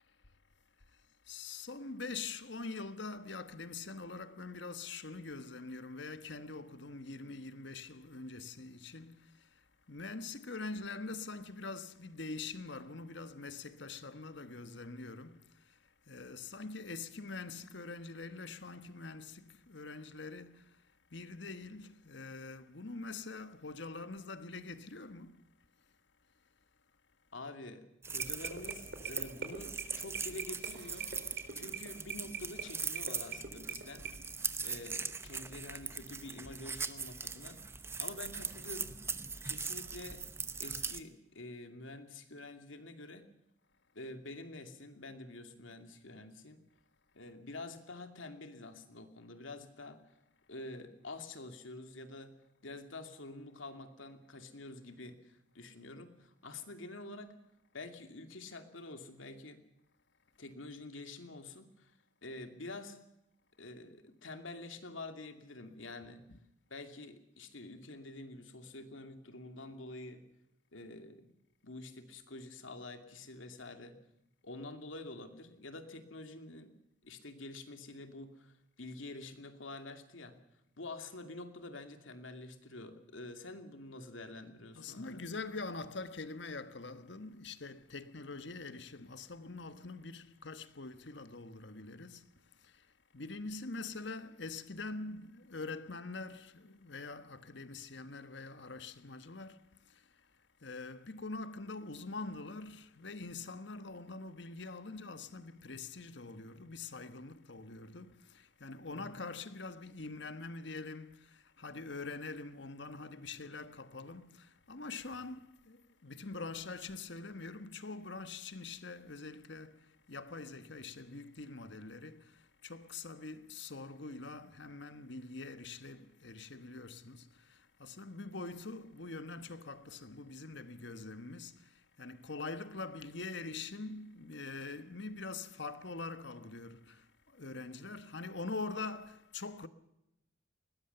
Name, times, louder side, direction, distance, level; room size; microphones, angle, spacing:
voice 1, 0.9-25.5 66.3-66.4 84.7-100.3 100.6-139.7, left 3 dB, 70° left, 1.3 m, -44 dB
voice 2, 27.3-27.9 28.1-31.1 31.5-34.1 34.6-37.6 38.0-39.0 39.4-40.2 40.6-43.3 43.9-46.6 47.1-50.0 50.5-52.3 52.6-57.4 57.7-59.6 60.4-61.9 62.2-63.0 63.6-66.2 66.7-70.3 70.7-71.3 71.6-74.0 74.4-76.7 77.0-80.4 80.8-85.2 108.9-109.2, left 2 dB, 90° left, 2.6 m, -47 dB
sound 1, 28.0-41.0, right 5 dB, 15° right, 0.9 m, -41 dB
sound 2, 28.1-34.1, right 6 dB, 55° right, 4.1 m, -43 dB
21.0 x 19.5 x 6.8 m
head